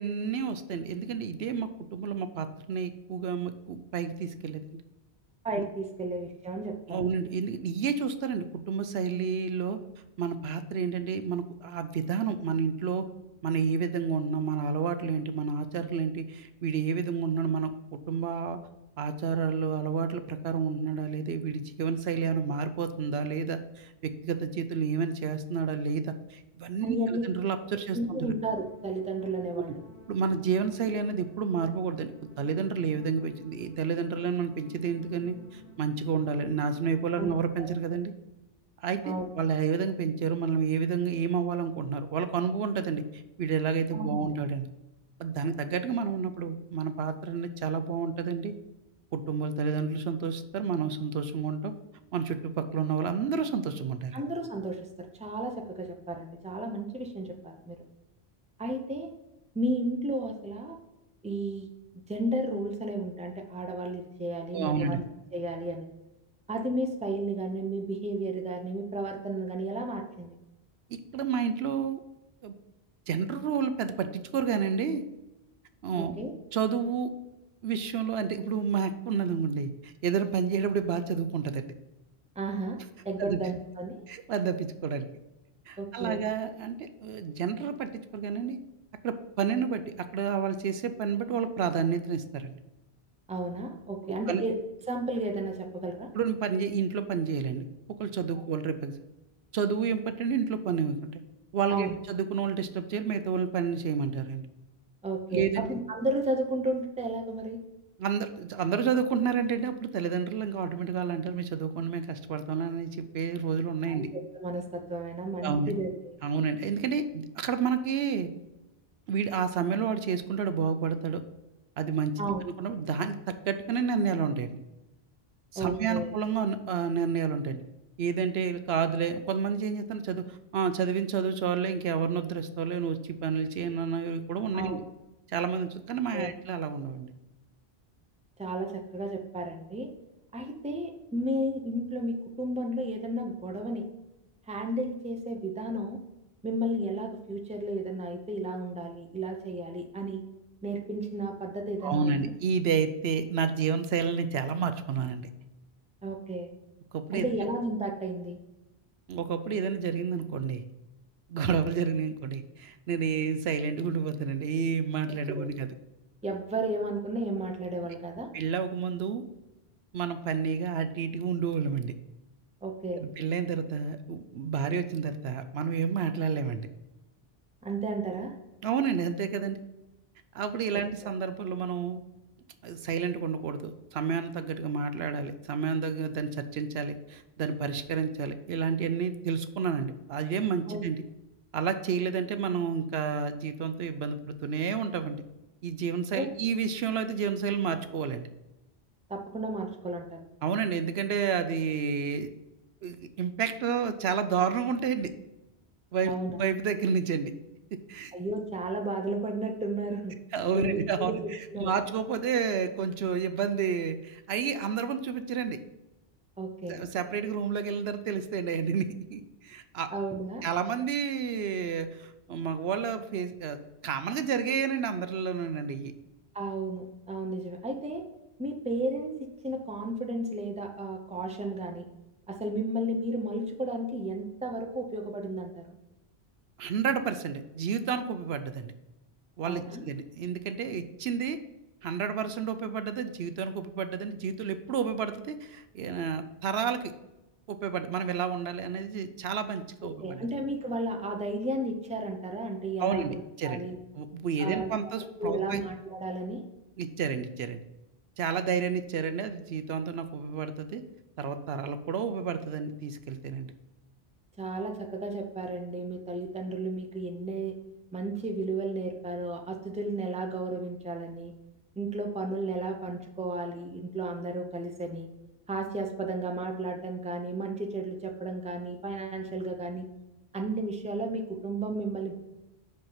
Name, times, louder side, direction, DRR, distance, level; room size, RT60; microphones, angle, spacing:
voice 1, 0.0-4.8 5.6-5.7 6.9-9.8 10.2-13.0 13.4-18.6 19.0-28.3 29.5-29.6 30.1-38.1 38.8-44.7 45.2-48.5 49.1-51.7 52.1-54.2 64.5-65.0 70.9-72.0 72.4-72.5 73.1-75.0 75.8-76.1 76.5-77.1 77.6-81.7 83.2-83.4 84.1-85.1 85.7-88.6 89.0-92.6 94.0-94.4 96.1-97.7 98.0-99.0 99.5-101.2 101.5-104.4 105.3-105.7 108.0-114.1 115.4-115.7 116.2-118.3 119.1-121.2 121.8-122.3 122.6-124.6 125.5-127.6 128.0-134.8 135.3-137.1 151.8-155.3 156.9-157.3 159.1-160.6 161.3-165.7 168.3-169.2 169.9-171.9 172.9-176.7 178.6-179.6 180.3-182.0 182.6-191.0 191.5-195.2 195.6-198.2 200.4-202.3 202.8-205.1 205.9-206.1 206.4-207.3 207.7-208.1 210.3-215.6 216.7-219.9 220.4-223.6 223.8-225.9 236.6-238.7 239.4-241.4 241.8-246.9 247.5-250.2 252.8-253.6 254.0-255.6 256.8-257.6 258.2-260.8 261.2-263.5, right 6 dB, 75° right, 10 dB, 0.8 m, -30 dB
voice 2, 5.4-7.0 26.8-27.3 27.7-29.8 37.2-37.3 37.6-37.7 39.0-39.3 43.9-44.3 54.1-57.8 58.6-59.1 59.5-60.8 61.2-61.7 62.1-65.0 65.3-65.9 66.5-70.3 76.0-76.3 82.4-84.0 85.8-86.2 93.3-94.6 94.9-96.1 101.7-101.9 105.0-107.6 113.9-116.2 122.2-122.4 125.6-126.1 134.5-134.8 136.1-136.3 138.4-139.9 140.3-143.9 144.5-146.0 146.4-150.2 150.6-152.3 156.0-156.5 157.1-158.4 165.3-165.5 166.2-168.3 172.6-173.0 177.6-178.3 190.7-190.8 196.1-196.3 199.1-200.2 206.0-206.4 208.1-210.2 210.5-211.7 216.4-216.8 219.9-220.5 226.3-228.0 228.4-231.9 232.3-235.8 239.5-239.8 249.8-253.8 254.4-254.9 255.2-256.4 264.4-267.6 267.9-271.3 271.8-275.1 275.5-279.9 280.3-282.2, right 2 dB, 10° right, 3 dB, 0.6 m, -33 dB
sound 1, 28.5-37.4, left 2 dB, 50° left, 1.6 m, -52 dB
5.8 x 5.3 x 5.6 m, 0.97 s
omnidirectional pair, 1.1 m